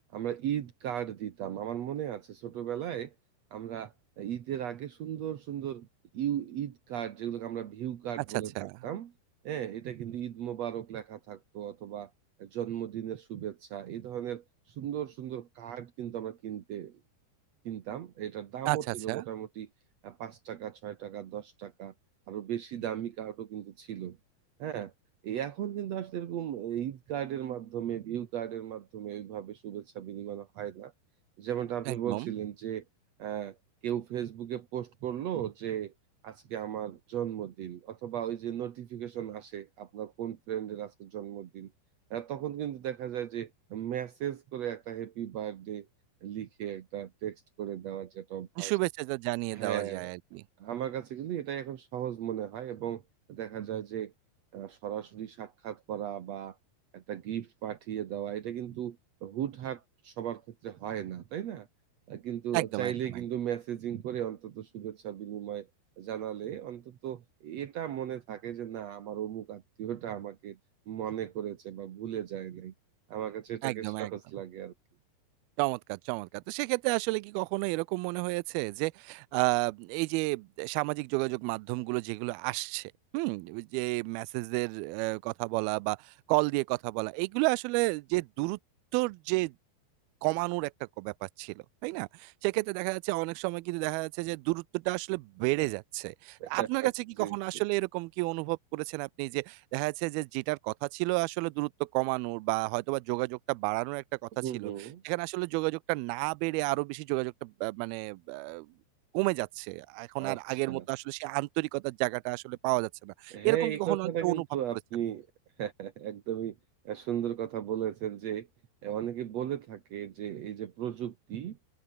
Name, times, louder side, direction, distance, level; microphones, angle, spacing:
voice 1, 0.1-3.1 3.5-5.9 6.1-9.1 9.4-12.1 12.4-16.9 17.7-19.7 20.0-21.9 22.3-24.2 24.6-24.9 25.2-30.9 31.4-32.8 33.2-33.6 33.8-35.9 36.2-41.7 42.1-45.9 46.2-48.8 49.5-50.1 50.6-53.0 53.3-54.1 54.5-56.6 56.9-59.0 59.2-61.7 62.1-65.7 66.0-70.6 70.9-72.7 73.1-74.7 96.4-96.9 97.2-97.4 104.4-105.0 110.2-110.8 113.3-115.3 115.6-116.6 116.9-118.5 118.8-121.6, right 10 dB, 65° right, 1.7 m, -36 dB
voice 2, 18.7-19.2 31.9-32.3 48.6-50.4 62.5-63.2 73.6-74.1 75.6-88.6 88.9-89.5 90.2-90.7 91.0-104.7 105.1-108.7 109.1-114.4, right 25 dB, 85° right, 2.2 m, -31 dB
omnidirectional pair, 4.9 m